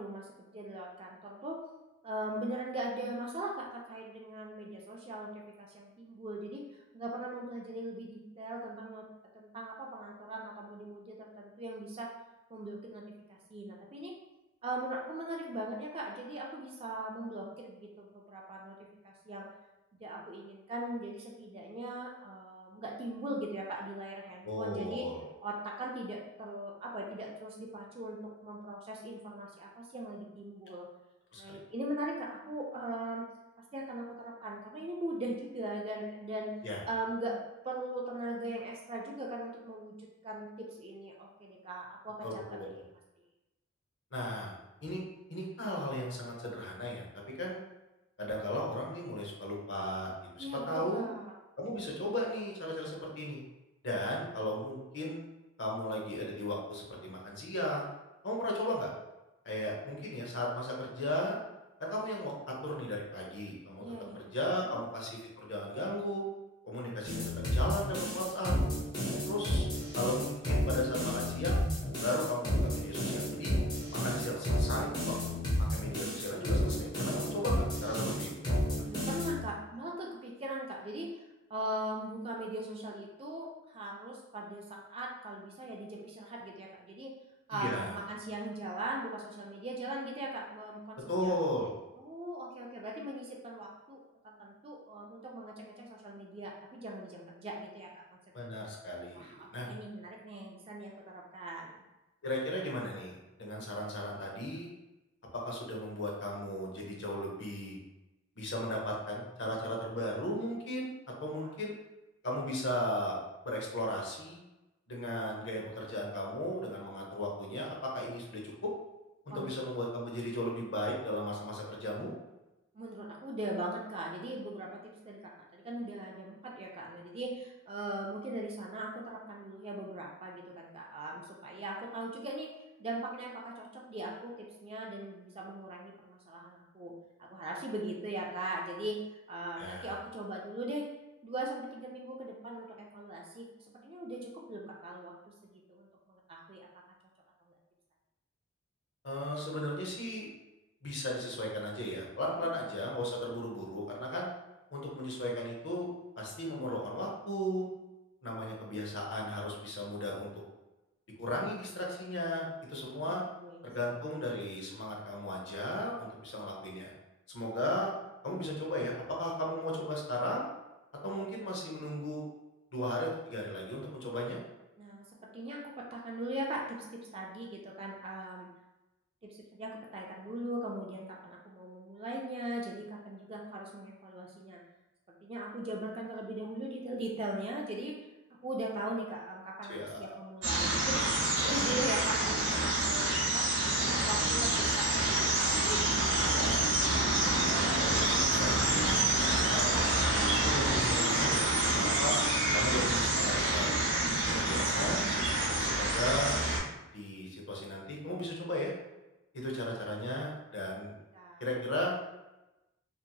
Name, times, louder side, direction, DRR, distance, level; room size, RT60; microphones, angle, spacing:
voice 1, 0.0-1.6 2.0-5.3 5.6-6.6 6.9-9.1 9.3-12.1 12.5-13.0 13.3-14.1 14.6-18.8 19.0-19.5 19.9-25.1 25.4-30.9 31.4-33.2 33.7-36.5 36.9-42.9 50.4-51.3 63.8-64.2 64.6-64.8 78.6-81.1 81.5-87.1 87.5-91.3 92.0-98.2 99.1-101.8 111.3-111.5 119.3-119.6 122.7-136.9 137.2-139.0 139.3-140.8 141.2-146.7 152.2-152.5 163.1-163.9 174.8-175.1 175.3-178.5 179.2-184.6 185.2-188.1 188.4-193.5 194.0-195.8 196.2-197.5 197.9-199.0 211.1-211.5, right 1 dB, 30° right, -1 dB, 0.3 m, -40 dB
voice 2, 24.4-25.3 31.3-31.6 36.6-36.8 42.2-42.8 44.1-44.5 44.8-47.6 48.2-51.1 51.6-53.4 53.8-55.3 55.6-57.9 58.2-58.9 59.4-61.4 61.8-63.8 64.1-66.2 66.6-68.5 69.2-69.7 69.9-71.6 72.0-73.5 73.9-78.5 87.5-88.0 91.1-91.7 98.3-99.7 102.2-104.7 105.4-107.8 108.4-110.9 111.2-111.7 112.2-114.4 114.9-118.7 119.3-122.1 139.6-139.9 149.0-150.3 150.8-154.3 154.7-155.9 156.2-157.7 158.2-160.3 161.2-163.2 163.6-166.9 167.3-167.9 168.2-170.4 171.0-172.3 172.7-174.4 189.7-190.1 191.4-191.8 196.3-196.5 198.3-199.0 199.4-199.9 200.4-201.5 201.8-202.2 202.5-203.8 204.3-205.0 205.5-206.4 206.9-208.7 209.3-210.9 211.4-211.9, left 1 dB, 60° left, -1 dB, 0.6 m, -36 dB
sound 1, 67.1-79.4, equal, 20° left, 0.6 m, -32 dB
sound 2, 190.4-206.6, right 2 dB, 70° right, 0.6 m, -28 dB
2.7 x 2.6 x 2.2 m, 0.99 s
head